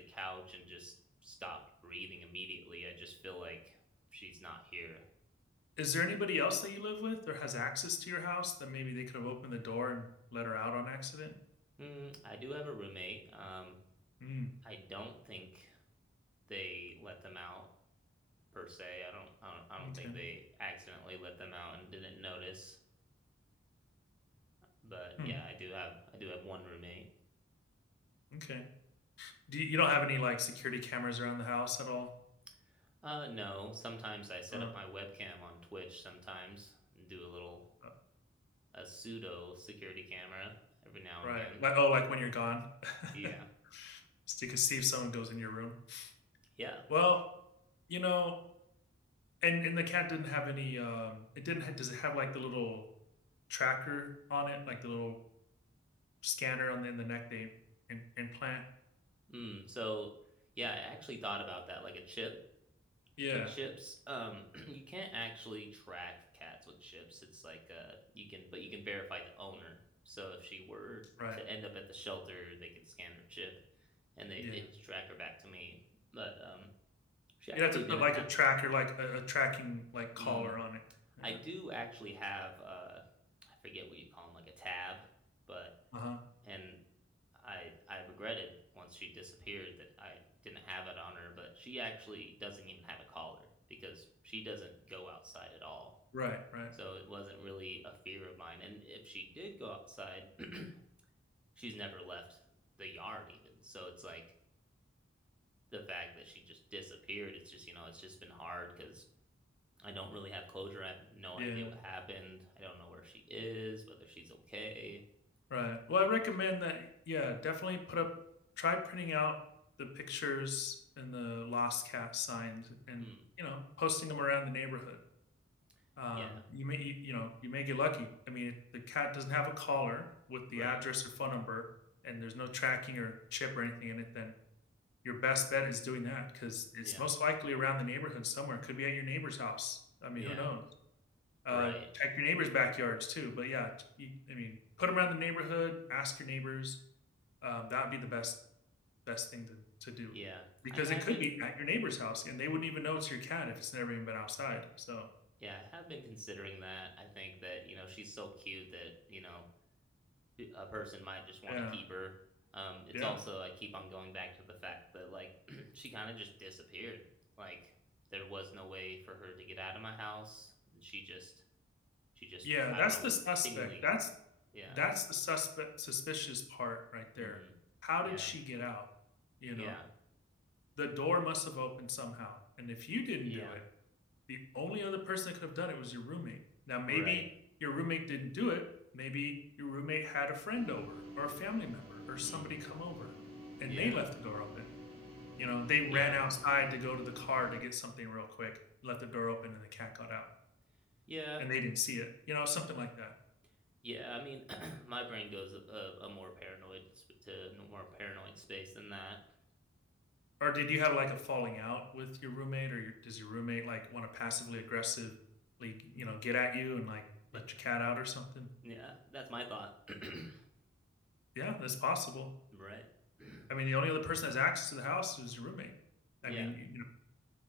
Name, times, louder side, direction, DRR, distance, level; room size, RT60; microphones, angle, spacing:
voice 1, 0.0-3.8 4.1-5.1 11.8-13.8 14.6-15.8 16.5-17.7 18.5-22.8 24.8-27.0 33.0-37.7 38.7-41.6 43.1-43.5 46.6-46.8 59.3-60.1 60.6-62.4 63.3-69.8 70.1-71.1 71.3-73.5 74.2-75.8 76.1-76.7 77.4-78.2 80.2-80.5 81.2-83.0 83.5-85.1 85.5-85.7 86.4-86.8 87.4-96.0 96.7-100.8 101.6-102.4 102.8-104.2 105.7-109.0 109.8-115.0 123.0-123.2 126.1-126.4 130.5-130.8 136.8-137.1 140.1-140.5 141.5-141.9 150.1-151.3 155.4-159.5 160.4-162.2 162.5-167.0 167.4-167.7 168.1-171.3 172.2-173.1 173.4-173.9 174.5-174.8 177.2-177.5 178.1-178.3 179.6-179.9 183.2-183.6 186.9-187.2 192.2-192.6 193.6-194.0 195.9-196.2 201.1-201.5 203.8-209.2 217.3-217.6 218.6-220.5 222.5-222.9 223.2-223.5 226.2-226.5, right 1 dB, 5° right, 3 dB, 0.4 m, -47 dB
voice 2, 5.8-11.4 14.2-14.5 19.8-20.2 25.2-25.3 28.3-28.6 29.2-32.1 34.5-34.7 41.2-43.3 43.7-44.0 44.3-46.1 46.9-47.2 47.9-48.3 49.4-52.8 53.5-55.2 56.2-57.5 57.9-58.6 63.2-63.5 71.2-71.4 74.4-74.6 77.6-80.8 81.2-81.3 85.9-86.2 96.1-96.7 111.3-111.7 115.5-118.1 118.6-119.4 119.8-123.1 123.4-125.0 126.0-128.5 128.9-131.6 132.0-134.3 135.0-140.6 141.4-143.7 144.0-146.8 147.4-148.3 149.1-150.1 150.8-155.1 161.5-161.8 162.9-163.1 172.4-174.1 174.7-177.4 177.8-178.9 179.4-179.7 180.8-183.6 184.3-186.4 186.7-187.2 187.6-188.6 188.9-193.1 193.6-194.7 195.4-198.5 198.8-200.2 201.4-203.1 210.4-215.1 215.6-217.0 217.3-218.5 221.4-222.3 223.5-225.7 226.2-226.8, left 5 dB, 60° left, 7 dB, 0.5 m, -36 dB
sound 1, 190.5-197.6, equal, 30° right, 1.1 m, -50 dB
6.3 x 2.5 x 2.3 m, 0.76 s
head